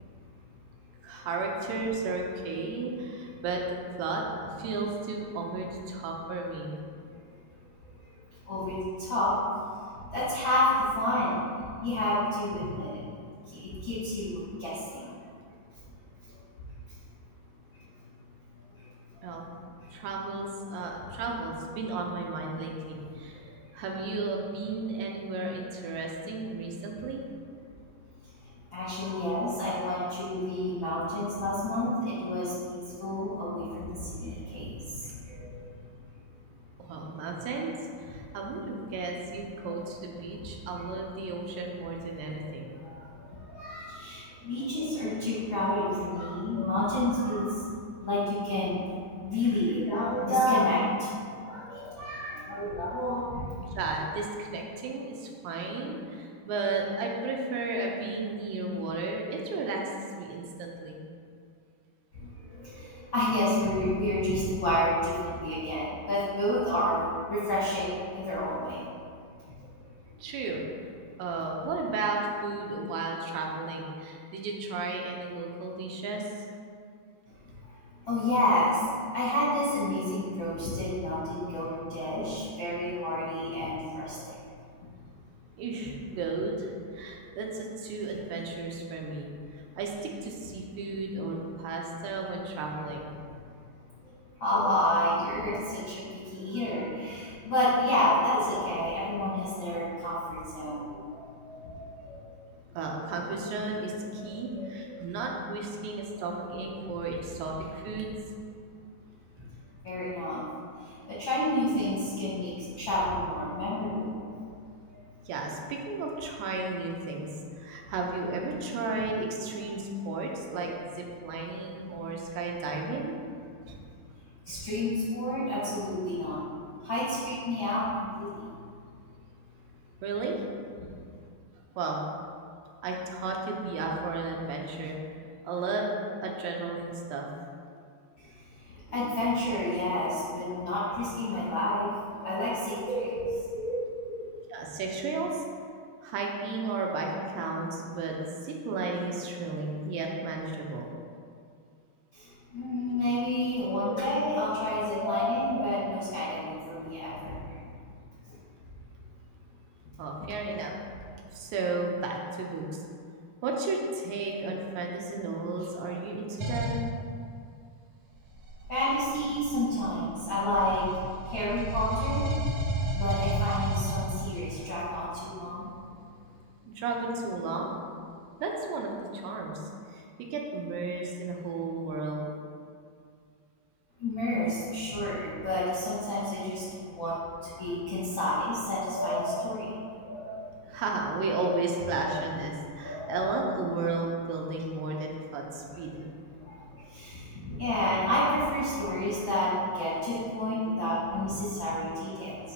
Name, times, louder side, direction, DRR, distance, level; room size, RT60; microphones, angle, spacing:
voice 1, 1.0-3.6 4.0-6.7 19.2-19.5 19.9-27.2 36.9-37.7 38.0-42.7 53.8-59.8 60.2-61.0 70.2-70.6 71.2-76.3 85.6-93.1 102.7-108.1 115.3-117.3 117.6-123.2 123.7-123.8 130.0-130.5 131.8-132.0 132.8-135.0 135.4-135.9 136.2-137.3 144.5-145.4 146.0-148.2 148.4-150.9 160.0-160.7 161.3-162.8 163.4-166.8 176.6-177.7 178.4-182.3 190.7-196.0, right 3 dB, 90° right, 0 dB, 2.9 m, -33 dB
voice 2, 8.5-9.3 10.1-11.4 11.8-12.9 13.5-15.0 28.7-34.7 35.3-35.5 38.3-38.4 40.4-40.5 42.8-42.9 43.4-47.4 48.0-48.8 49.2-51.1 51.5-53.4 62.5-68.9 78.1-78.8 79.1-84.2 94.4-95.8 96.3-101.8 102.1-102.2 104.2-104.9 109.8-110.4 111.1-112.5 112.8-114.1 119.6-119.7 121.3-121.7 124.5-126.4 126.8-128.3 138.9-141.9 142.2-144.2 152.5-157.4 168.7-170.8 171.3-172.2 172.9-175.7 184.0-187.1 187.4-189.6 190.1-190.4 192.0-192.2 192.8-193.4 195.7-195.9 196.9-199.5 199.7-202.3, left 1 dB, 75° left, -10 dB, 1.1 m, -30 dB
sound 1, 166.4-166.9 168.2-170.1 170.5-174.6, right 1 dB, 65° right, 2.2 m, -31 dB
8.4 x 2.9 x 5.7 m, 2.2 s
omnidirectional pair, 4.7 m